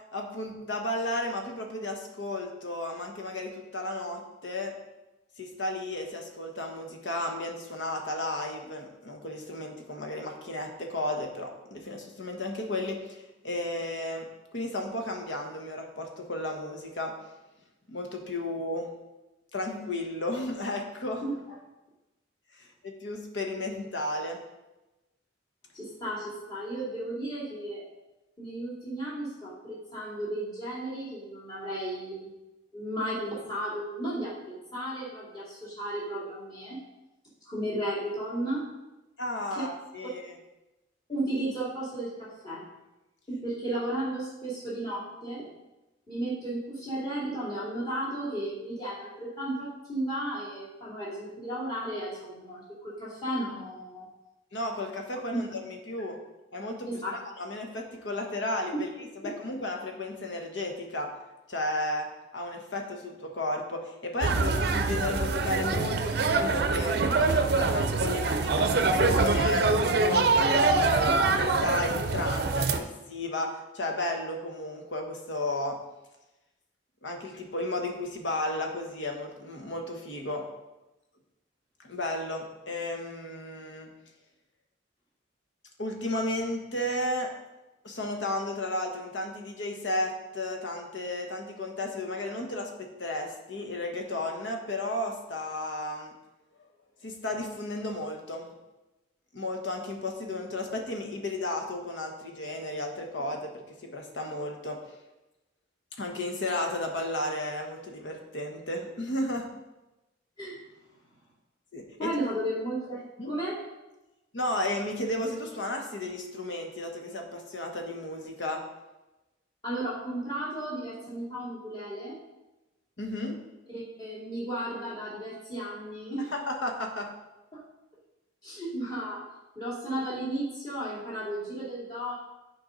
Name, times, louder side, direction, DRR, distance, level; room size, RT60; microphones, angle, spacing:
voice 1, 0.1-4.7 5.4-14.3 14.5-17.1 17.9-18.9 19.5-21.3 22.6-24.4 39.2-40.2 54.5-56.2 56.5-58.9 59.2-61.1 61.5-62.1 62.3-69.7 70.0-75.8 77.0-80.4 81.9-83.9 85.8-87.3 87.8-96.1 97.0-98.5 99.3-104.8 106.0-109.5 111.7-112.1 113.2-113.3 114.3-118.6 123.0-123.4 126.3-127.1, left 1 dB, 75° left, 2 dB, 1.2 m, -33 dB
voice 2, 25.7-27.8 28.4-32.3 32.7-36.8 37.4-38.6 39.5-39.6 41.1-42.6 43.3-45.5 46.1-54.1 55.3-55.4 56.9-57.1 58.7-58.8 59.2-59.3 110.4-110.5 112.0-113.6 119.6-122.2 123.7-126.3 127.5-127.6 128.4-129.2 129.6-132.1, right 1 dB, 20° left, -8 dB, 2.5 m, -34 dB
sound 1, 64.2-72.8, right 3 dB, 55° right, 0.5 m, -24 dB
9.2 x 4.6 x 3.9 m, 1.0 s
head